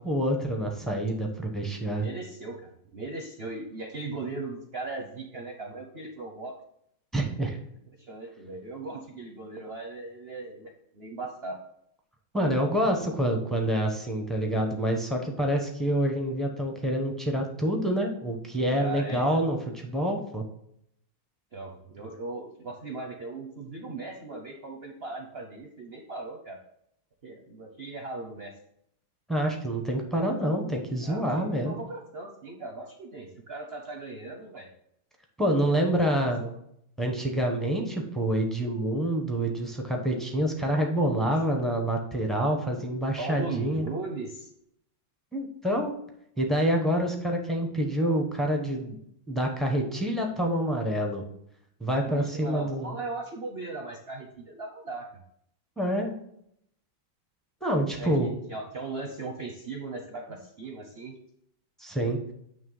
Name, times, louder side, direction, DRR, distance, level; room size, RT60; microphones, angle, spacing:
voice 1, 0.0-2.1 7.1-7.6 12.3-19.6 19.8-20.4 29.3-31.7 35.4-36.4 37.0-43.9 45.3-45.9 46.4-49.0 49.3-51.2 51.8-52.9 55.8-56.1 57.6-58.3 61.8-62.2, right 1 dB, ahead, 2 dB, 0.5 m, -27 dB
voice 2, 2.0-6.6 7.9-11.6 18.7-19.4 21.5-26.6 27.2-28.5 31.0-34.7 36.4-36.5 43.2-44.5 52.0-55.1 58.0-61.1, right 3 dB, 55° right, 2 dB, 0.7 m, -38 dB
9.1 x 3.2 x 5.5 m, 0.72 s
omnidirectional pair, 2.1 m